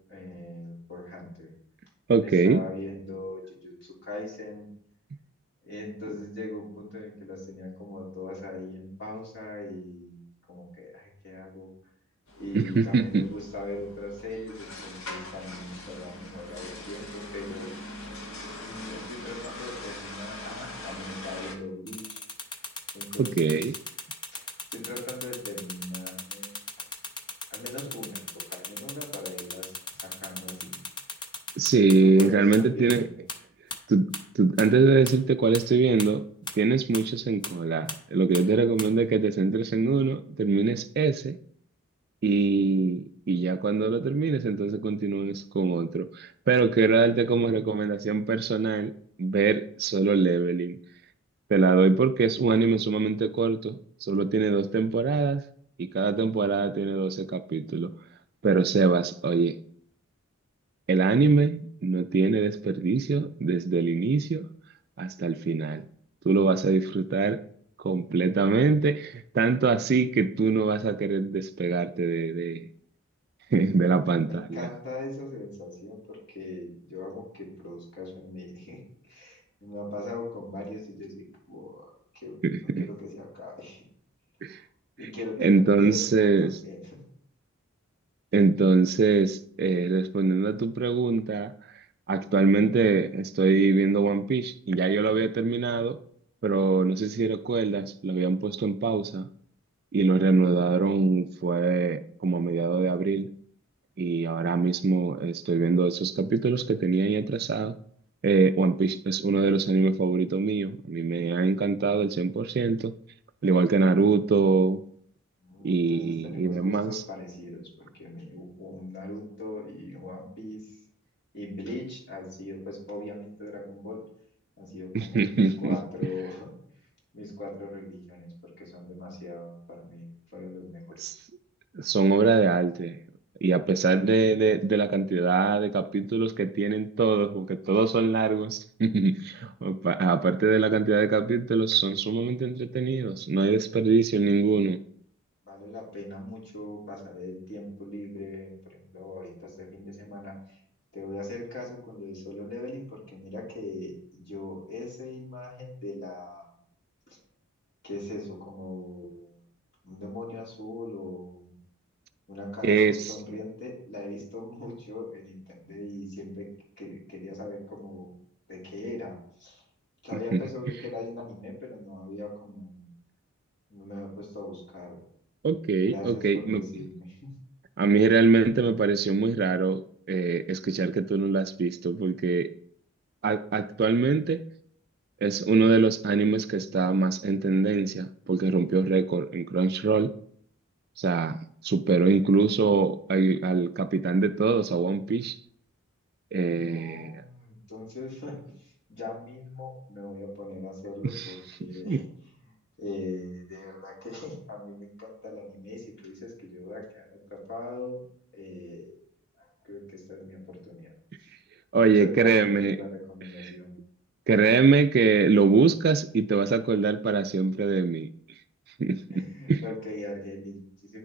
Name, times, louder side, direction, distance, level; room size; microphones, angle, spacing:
voice 1, 0.1-1.5 2.2-4.7 5.6-11.7 12.4-17.7 18.4-22.2 22.9-23.6 24.3-24.4 24.7-26.7 27.5-30.8 32.0-33.1 47.4-47.6 73.9-78.8 79.1-81.9 82.1-83.8 85.0-87.0 115.4-120.7 121.3-124.0 124.6-126.5 127.1-128.3 128.6-131.2 133.6-133.9 145.4-150.6 150.9-156.5 157.1-157.2 157.8-159.4 159.8-161.5 162.3-166.4 166.8-168.1 168.5-169.6 170.0-172.9 173.7-175.0 175.8-177.3 196.7-198.3 198.6-202.1 202.8-208.0 208.3-209.0 209.4-210.9 211.2-211.3 211.8-213.7 219.1-221.0, left 2 dB, 50° left, 3.2 m, -40 dB
voice 2, 2.1-2.6 12.5-13.3 23.2-23.7 31.6-33.0 33.9-34.1 34.3-36.2 36.5-41.4 42.2-48.9 49.2-50.8 51.5-55.4 55.9-57.9 58.4-59.6 60.9-64.5 65.0-65.9 66.2-67.4 67.8-72.7 73.5-74.7 82.4-82.9 84.4-84.6 85.4-86.6 88.3-91.5 92.1-96.0 96.4-99.3 99.9-103.3 104.0-107.8 108.2-112.9 113.4-114.8 115.6-116.9 124.9-125.8 131.0-131.1 131.7-133.0 133.4-144.8 162.6-162.9 170.3-170.4 175.4-176.6 177.8-179.8 180.1-182.5 183.2-184.4 185.2-190.1 191.0-191.4 191.6-195.4 196.3-197.1 201.2-201.3 201.8-202.0 211.7-212.8 214.3-218.1 218.8-219.0 219.5-219.6, right 4 dB, 45° right, 0.3 m, -23 dB
sound 1, 12.3-21.6, left 1 dB, 70° left, 1.5 m, -42 dB
sound 2, 21.9-32.2 32.5-32.6 32.9-33.0 33.3-33.4 33.7-33.8 34.1-34.2 34.6-34.7 35.1-35.2 35.5-35.6 36.0-36.1 36.5-36.6 36.9-37.0 37.4-37.5 37.9-38.0 38.3-38.4 38.8-38.9, left 3 dB, 20° left, 0.7 m, -36 dB
9.4 x 6.8 x 3.8 m
head